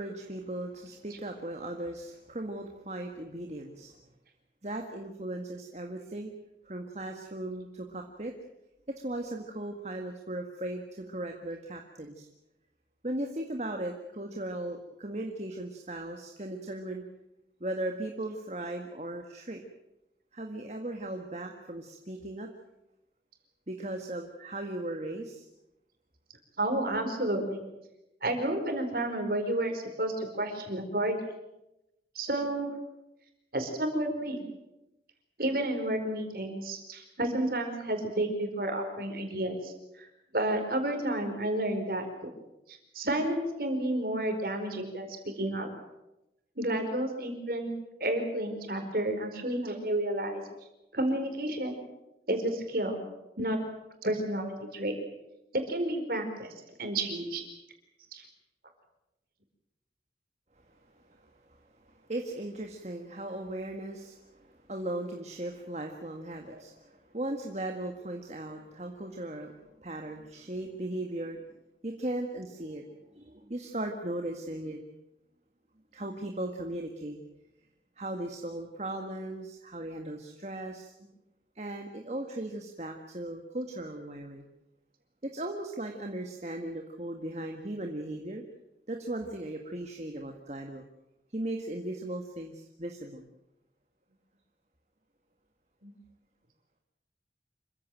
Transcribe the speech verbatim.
encourage people to speak up while others promote quiet obedience. That influences everything from classroom to cockpit. It's why some co pilots were afraid to correct their captains. When you think about it, cultural communication styles can determine whether people thrive or shrink. Have you ever held back from speaking up because of how you were raised? Oh, absolutely. I grew up in a family where you weren't supposed to question authority. So it stuck with me. Even in work meetings, I sometimes hesitate before offering ideas. But over time, I learned that silence can be more damaging than speaking up. Gladwell's airplane, airplane chapter actually helped me realize communication is a skill, not a personality trait. It can be practiced and changed. It's interesting how awareness alone can shift lifelong habits. Once Gladwell points out how cultural patterns shape behavior, you can't unsee it. You start noticing it, how people communicate, how they solve problems, how they handle stress, and it all traces back to cultural wiring. It's almost like understanding the code behind human behavior. That's one thing I appreciate about Gladwell. He makes invisible things visible.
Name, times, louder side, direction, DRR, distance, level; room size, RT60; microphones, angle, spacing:
voice 1, 0.0-3.9 4.6-6.3 6.7-8.3 8.9-12.3 13.0-17.0 17.6-19.6 20.3-22.5 23.7-25.5 60.7-61.2 61.5-61.6 61.9-71.5 71.8-74.8 75.9-77.2 78.0-80.9 81.6-84.5 85.2-88.4 88.9-90.8 91.3-93.3, right 1 dB, 40° right, 3 dB, 1.8 m, -37 dB
voice 2, 26.6-27.6 28.2-31.2 32.1-32.7 33.5-34.4 35.4-40.1 40.3-42.3 42.7-45.1 45.4-45.7 46.6-47.7 48.0-50.4 50.9-51.8 52.3-53.0 53.4-53.6 54.0-54.9 55.5-56.5 56.8-57.4 58.1-58.2 66.5-66.6 95.8-96.0, right 1 dB, 55° right, 5 dB, 4.7 m, -31 dB
27.5 x 15.5 x 9.1 m, 0.93 s
head